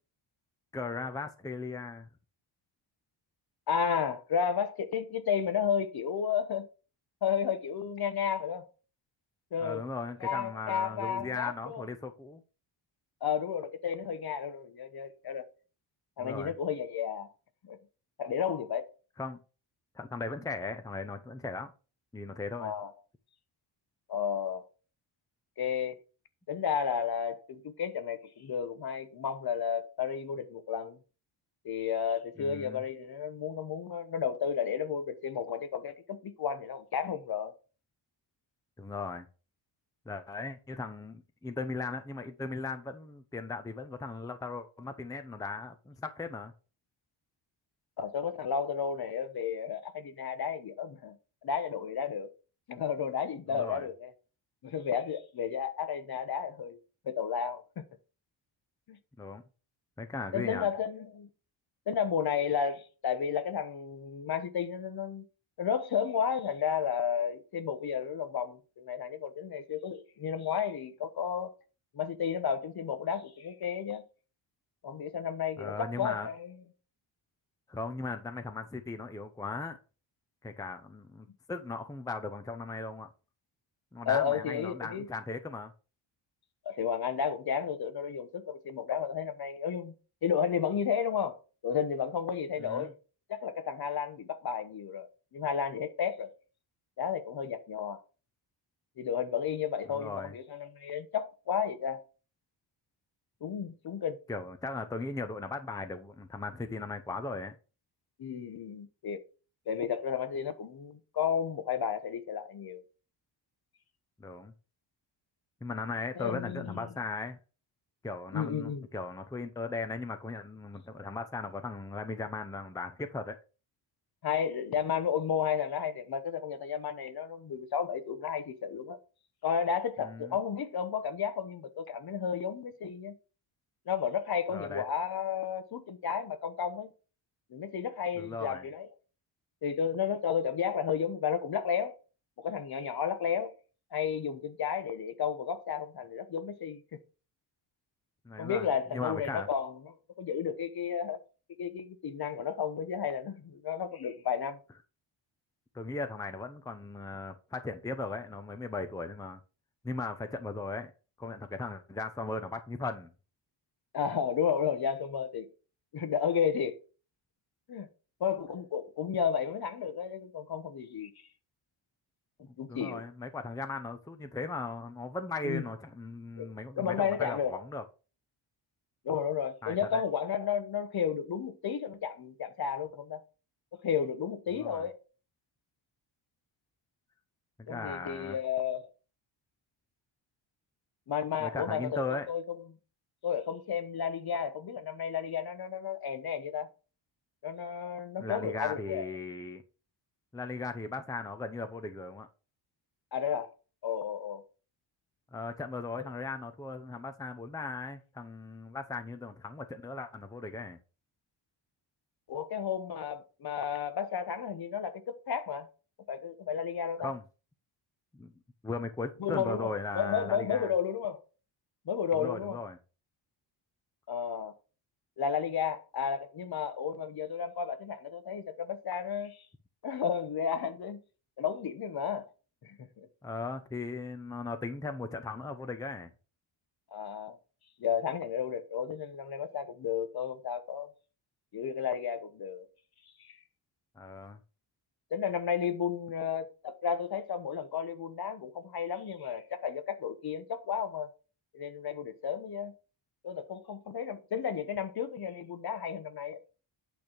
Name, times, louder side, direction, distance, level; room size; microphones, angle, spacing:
voice 1, 0.7-2.1 9.6-12.4 16.2-16.5 19.2-19.4 19.9-21.7 22.1-22.7 32.4-32.8 38.8-39.3 40.1-46.5 53.5-53.9 59.2-59.4 60.0-60.7 75.6-76.3 77.7-79.8 80.4-83.1 83.9-85.7 92.6-92.9 99.9-100.3 104.3-107.6 114.2-114.5 115.6-117.4 118.0-123.4 130.0-130.3 134.5-134.8 138.2-138.6 148.2-149.5 155.7-159.4 159.8-160.9 161.2-163.1 172.4-177.8 179.6-180.0 184.5-184.9 187.7-188.4 191.4-192.3 198.2-199.6 200.3-202.3 205.3-210.8 217.0-217.2 218.1-218.3 218.6-220.7 222.1-222.8 233.2-236.1 244.0-244.4, left 3 dB, 10° left, 0.6 m, -38 dB
voice 2, 3.7-6.7 7.2-8.7 9.5-9.8 10.2-11.8 13.2-15.5 16.2-17.3 17.6-17.8 18.2-18.9 22.6-22.9 24.1-24.7 25.6-26.0 26.5-31.0 31.6-37.5 48.0-51.2 51.4-52.3 52.7-54.1 54.6-56.8 57.0-57.8 58.9-59.0 60.3-61.3 61.9-65.2 65.6-71.6 71.9-74.0 74.8-76.5 84.0-85.1 86.6-89.9 90.2-91.4 91.6-92.9 93.3-96.3 97.0-98.0 99.0-102.0 103.4-104.2 108.2-109.2 109.7-112.8 116.2-116.8 118.3-118.9 124.2-129.0 129.4-133.1 133.9-136.9 137.5-138.9 139.6-141.9 142.4-143.5 143.9-147.0 148.4-149.8 150.2-151.2 151.6-154.6 163.9-165.5 165.9-166.8 167.7-167.9 168.2-171.1 172.6-173.0 175.4-175.6 176.4-177.6 179.0-183.2 183.8-185.0 187.7-188.9 191.1-192.4 193.2-196.7 197.4-199.1 203.1-203.5 203.8-204.4 206.0-206.1 212.3-215.7 216.1-217.1 219.2-221.2 221.9-222.6 224.1-224.5 225.2-229.4 229.8-231.0 231.4-232.3 232.6-233.1 236.9-237.4 237.8-240.9 241.5-242.7 243.2-243.4 245.1-251.1 251.5-252.7 253.2-256.4, left 8 dB, 50° left, 1.0 m, -32 dB
8.9 x 3.4 x 6.0 m
wide cardioid pair, 145°, 48 cm